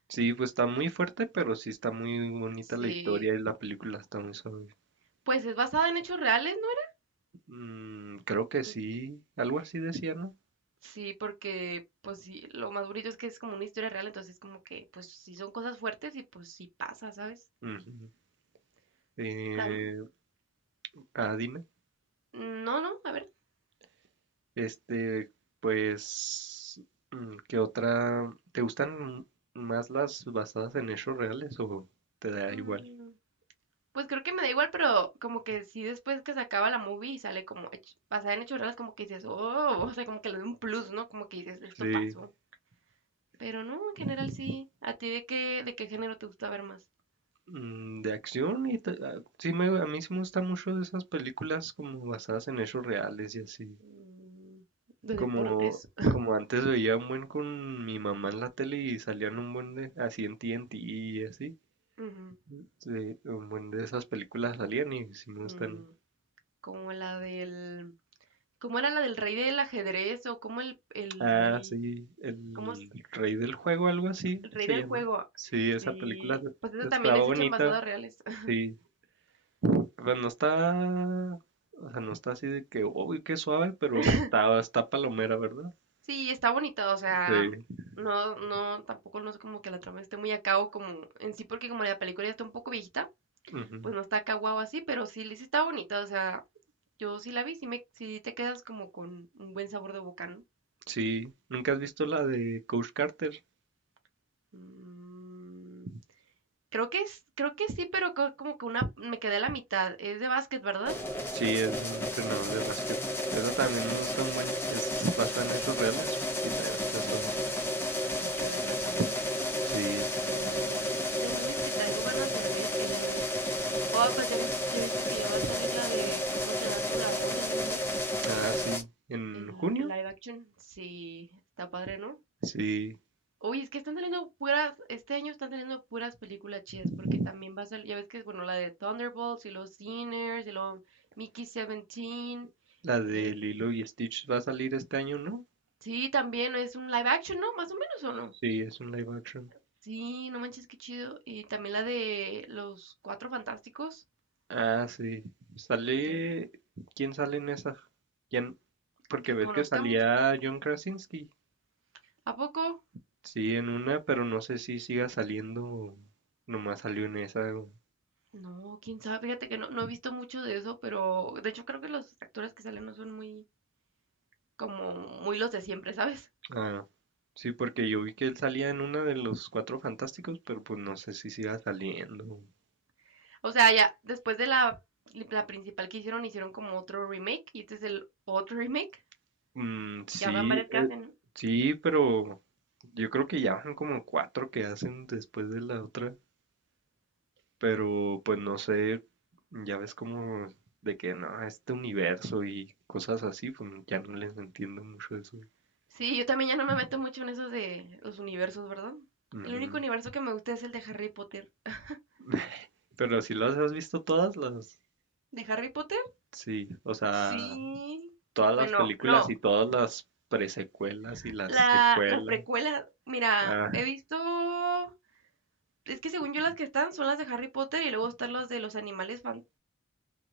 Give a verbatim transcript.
Sí, pues está muy fuerte, pero sí está muy bonita la historia Sí. y la película está muy suave. Pues es basada en hechos reales, ¿no era? Mm, creo que sí, algo así decía, ¿no? Sí, porque pues sí, lo más bonito es que es como una historia real, entonces como que pues sí son cosas fuertes y pues sí pasa, ¿sabes? Ujú. Tam- Eh, ah, dime. no, no, a ver. Este, pues, mm, ¿qué otra? ¿Te gustan más las basadas en hechos reales o te da igual? Mm, Pues creo que me da igual, pero como que sí después que se acaba la movie y sale como hech- basada en hechos reales, como que dices, oh, o sea, como que le da un plus, ¿no? Como que dices, esto Sí, pasó. Pero no, en general sí. ¿A ti de qué, de qué género te gusta ver más? mm, de acción y ta- ah, sí me, a mí sí me gustan mucho de esas películas como basadas en hechos reales y así. Mm, De Como, deportes. como antes veía un buen con mi mamá en la tele y salían un buen de así en T N T y así. Ujú. Sí, un buen de esas películas salían y sí me gustan. Mm, Como la del... ¿Cómo era la del rey del ajedrez? O como el, el Ah, rey... sí, ¿Cómo es? el rey del juego, algo así El rey se del llama. juego. Sí, esa película Sí. Pues eso también estaba es hecho en bonita. basados reales. Sí, pues no está, o sea, no está así de que, uy, qué suave, pero está, está palomera, ¿verdad? Sí, está bonita, o sea, Sí, no, no, tampoco no es como que la trama esté muy acá o como en sí, porque como la película ya está un poco viejita, ujú, pues no está acá guau así, pero sí, sí está bonita, o sea, yo sí la vi, sí, me, sí te quedas como con un buen sabor de boca, ¿no? sí. ¿Nunca has visto la de Coach Carter? Mm, creo que es, creo que sí, pero co- como que una, me quedé a la mitad, es de básquet, ¿verdad? Sí, es un entrenador de básquet. Esa también me gusta un buen, es basada en hechos reales. Y la neta son- sí, Demonios, que traigo ganas de ver. Eh... Oh, pues ya, vis- ya viste que ya va a salir la de cómo entrenar tu dragón en Netflix. ah, sí. En El, el junio, live action, sí, está padre, ¿no? sí. Oye, es que están saliendo puras, este año están saliendo puras películas chidas, porque también va a salir, ya ves que es, bueno, la de Thunderbolts y los Sinners y los Mickey diecisiete. La de eh, Lilo y Stitch va a salir este año, ¿no? sí, también es un live action, ¿no? Más o menos, ¿o no? Sí, es un live action. Sí, no manches, qué chido. Y también la de los Cuatro Fantásticos. Ah, sí. Ya, Sale. ¿Quién sale en esa? ¿Quién? Porque que ves que conozcamos. salía John Krasinski. ¿A poco? Sí, en una, pero no sé si siga saliendo o nomás salió en esa. o- No, quién sabe, fíjate que no, no he visto mucho de eso, pero de hecho creo que los actores que salen no son muy, como, muy los de siempre, ¿sabes? Ah, sí, porque yo vi que él salía en una de los Cuatro Fantásticos, pero pues no sé si siga saliendo. O sea, ya, después de la, la principal que hicieron, hicieron como otro remake, y este es el otro remake. Mm, Ya van sí, varias que eh, hacen. sí, pero yo creo que ya van como cuatro que hacen después de la otra. Pero pues no sé, ya ves como de que no, este universo y cosas así, pues ya no les entiendo mucho eso. Sí, yo también ya no me meto mucho en esos de los universos, ¿verdad? El único Ujú. universo que me gusta es el de Harry Potter. Pero si las has visto todas las, ¿De Harry Potter? sí, o sea, Sí. todas las Bueno, películas y no. todas las presecuelas y las La, las secuelas. precuelas, mira, Ah, he visto. Es que según yo las que están son las de Harry Potter y luego están las de los animales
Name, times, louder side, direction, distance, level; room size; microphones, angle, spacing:
voice 1, 0.1-4.7 7.5-10.3 17.6-18.1 19.2-20.1 20.9-21.6 24.6-25.3 25.6-26.8 27.1-29.2 29.6-31.8 32.2-32.9 41.8-42.1 44.0-44.4 47.5-53.8 55.2-55.8 56.1-61.5 62.5-65.8 71.2-75.0 75.4-76.5 76.8-77.7 78.5-78.7 79.6-81.4 81.7-84.0 84.3-85.7 87.3-87.6 93.5-93.9 100.9-103.4 105.9-106.0 111.3-113.0 113.3-117.3 119.6-120.1 128.2-129.9 132.4-133.0 136.8-137.3 142.8-145.4 148.4-149.5 154.5-155.2 155.5-156.5 157.0-157.8 158.3-158.5 159.1-161.3 163.2-166.0 166.5-167.7 169.8-169.9 176.5-176.8 177.4-182.5 189.6-190.9 191.4-192.4 192.9-196.1 197.6-199.0 199.5-200.5 200.8-205.4 209.3-209.8 212.2-212.7 213.0-214.7 216.5-217.6 218.4-220.0 220.3-221.5 222.0-222.4 223.4-223.8, right 4 dB, 65° right, 0.5 m, -31 dB
voice 2, 2.8-3.3 5.3-6.9 8.6-8.7 10.8-16.6 17.0-17.4 19.5-19.9 22.3-23.2 32.5-33.1 33.9-37.7 38.1-41.7 42.1-42.3 43.4-46.8 53.8-54.6 55.0-55.3 55.6-56.2 62.0-62.3 65.4-65.9 66.6-67.9 68.6-71.7 72.5-72.8 74.5-75.2 75.8-76.4 76.6-78.5 83.9-84.3 86.1-87.5 88.0-93.1 93.8-96.4 97.0-100.4 104.5-105.9 106.7-111.1 118.2-119.1 120.2-123.3 123.9-127.8 129.3-130.5 130.8-132.2 133.4-136.9 137.3-140.8 141.2-142.5 143.1-143.3 145.8-148.3 149.9-154.0 156.1-156.2 159.4-160.0 162.3-162.8 168.3-172.0 172.3-173.4 174.6-176.3 183.4-184.8 185.1-188.9 190.2-191.1 205.9-209.0 209.4-212.0 215.3-216.1 217.2-218.1 218.6-219.3 221.2-224.9 225.9-229.6, right 5 dB, 90° right, 0.8 m, -33 dB
sound 1, 110.9-128.8, left 1 dB, 10° left, 0.7 m, -32 dB
3.0 x 2.4 x 2.6 m
head